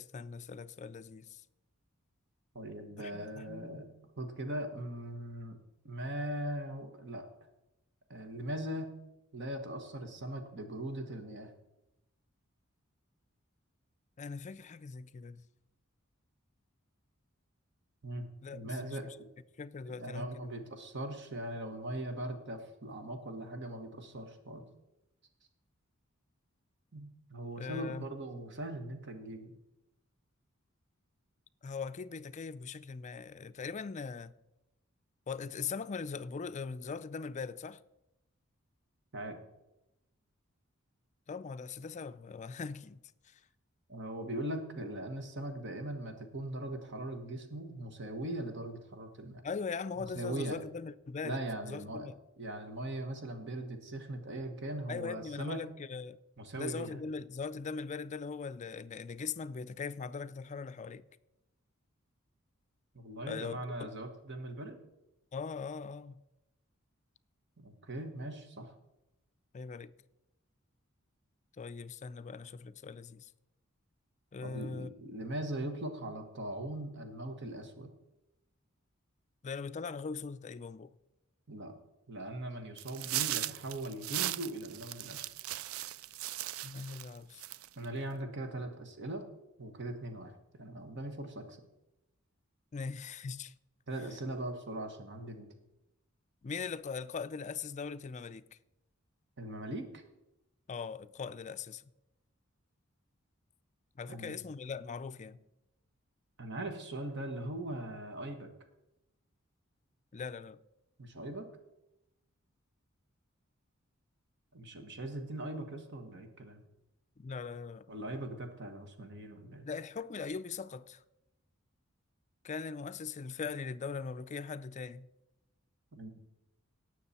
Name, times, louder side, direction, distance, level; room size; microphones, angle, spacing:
voice 1, 0.0-1.4 3.0-3.8 14.2-15.5 18.4-19.2 19.6-20.5 27.6-28.1 31.6-34.3 35.3-37.8 41.3-43.0 43.2-43.4 49.4-51.4 51.6-52.2 54.9-56.2 56.5-61.1 63.3-63.9 65.3-66.2 69.5-69.9 71.6-73.3 74.3-74.9 79.4-80.9 86.6-87.4 92.7-93.5 96.4-98.6 100.7-101.8 104.0-105.4 110.1-110.6 117.2-117.9 119.6-121.0 122.4-125.1, left 5 dB, 35° left, 0.4 m, -41 dB
voice 2, 2.5-5.6 5.8-7.2 8.1-8.9 9.3-11.5 18.0-18.2 18.5-19.3 20.0-24.6 26.9-29.6 39.1-39.4 43.9-49.4 50.1-50.6 51.2-52.1 52.4-55.6 56.4-57.0 62.9-64.8 67.6-68.7 74.4-77.9 81.5-81.7 82.1-85.3 87.8-89.3 89.6-90.3 90.6-91.6 93.9-95.5 99.4-100.0 104.1-104.4 106.4-108.5 111.0-111.5 114.5-116.6 117.9-119.7 125.9-126.3, right 1 dB, 60° right, 1.3 m, -40 dB
sound 1, 82.8-87.1 87.4-87.9, right 14 dB, 90° right, 0.4 m, -37 dB
17.5 x 6.4 x 4.2 m
head